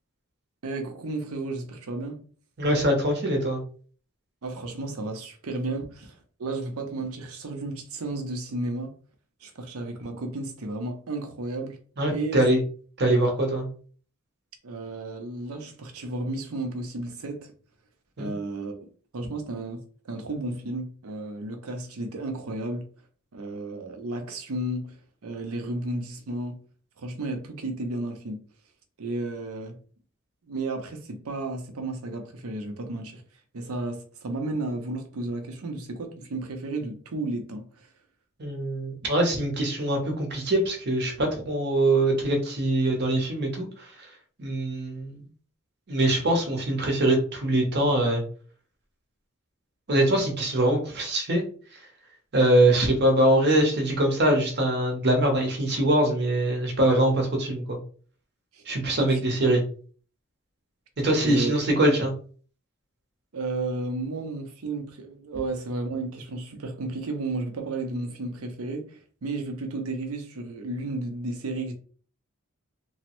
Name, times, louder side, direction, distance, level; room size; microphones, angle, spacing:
voice 1, 0.6-2.2 4.4-6.1 6.4-8.9 9.4-11.8 12.1-12.5 14.6-17.5 18.2-18.9 19.1-19.8 20.1-22.9 23.3-25.0 25.2-26.6 27.0-28.4 29.0-29.8 30.5-33.2 33.5-37.9 58.5-58.6 59.0-59.5 61.2-61.5 63.3-71.7, right 2 dB, 80° right, 0.6 m, -33 dB
voice 2, 2.6-3.6 12.0-12.6 13.0-13.7 18.2-18.3 38.4-44.1 44.4-45.2 45.9-48.2 49.9-51.4 52.3-57.8 58.7-59.6 61.0-62.1, right 1 dB, 50° right, 0.9 m, -23 dB
3.1 x 2.0 x 2.9 m
head